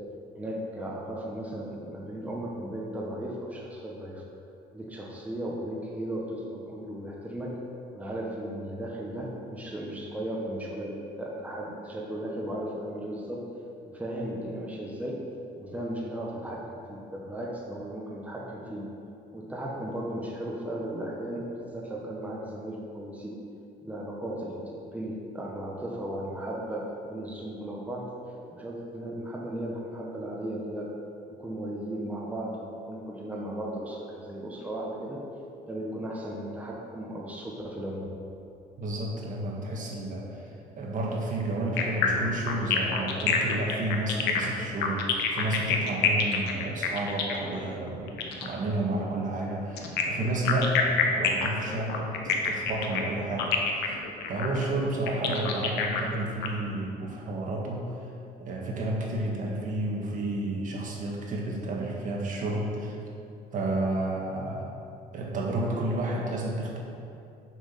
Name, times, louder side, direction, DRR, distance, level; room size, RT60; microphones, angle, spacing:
voice 1, 0.3-4.2 4.7-7.5 7.9-13.5 13.9-15.2 15.6-18.9 19.3-23.4 23.8-28.1 28.5-30.9 31.3-35.2 35.6-38.1, right 1 dB, 10° right, -3 dB, 1.3 m, -36 dB
voice 2, 38.8-48.1 48.4-53.9 54.3-58.1 58.4-63.0 63.5-64.7 65.1-66.8, right 1 dB, 50° right, -2 dB, 1.7 m, -31 dB
sound 1, 41.8-48.5 49.8-56.5, left 7 dB, 90° left, 1.0 m, -27 dB
7.2 x 6.0 x 5.8 m, 2.6 s
cardioid pair, 110°, 17 cm